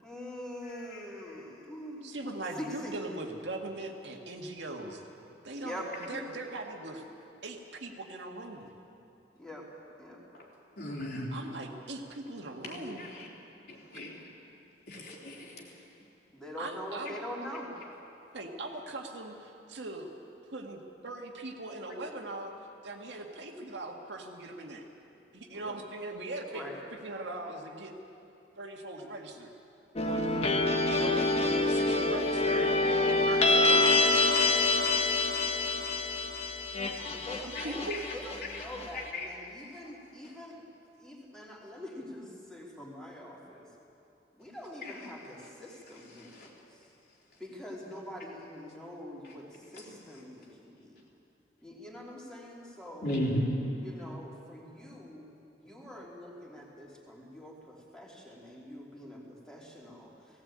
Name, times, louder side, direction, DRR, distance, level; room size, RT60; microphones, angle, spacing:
voice 1, 0.0-2.1 2.6-3.1 5.6-6.2 9.4-9.7 10.0-10.2 16.3-17.7 25.5-25.7 26.5-26.8 34.5-34.7 37.1-40.6 41.0-43.7 44.4-46.6 47.4-49.5 49.7-51.0 51.6-53.2 53.8-55.3 55.6-60.1, equal, 5° left, -4 dB, 3.3 m, -44 dB
voice 2, 0.6-1.4 10.3-10.4 10.8-11.3 12.7-13.3 13.7-14.2 14.9-15.7 31.8-31.9 36.9-37.2 37.9-38.0 38.4-38.6 38.9-39.3 39.8-39.9 44.8-44.9 46.1-46.5 49.7-49.8 53.0-53.5, left 1 dB, 60° left, -3 dB, 3.6 m, -37 dB
voice 3, 2.0-5.1 5.4-7.0 7.4-8.7 11.3-13.1 13.9-14.1 16.6-17.2 18.3-20.1 20.5-22.5 22.8-24.9 25.3-26.7 27.0-27.9 28.6-29.5 30.0-31.3 31.7-33.9 37.4-38.0, right 2 dB, 80° right, 1 dB, 2.0 m, -40 dB
sound 1, 30.0-38.8, left 2 dB, 35° left, 1.3 m, -26 dB
17.5 x 17.0 x 8.8 m, 2.7 s
head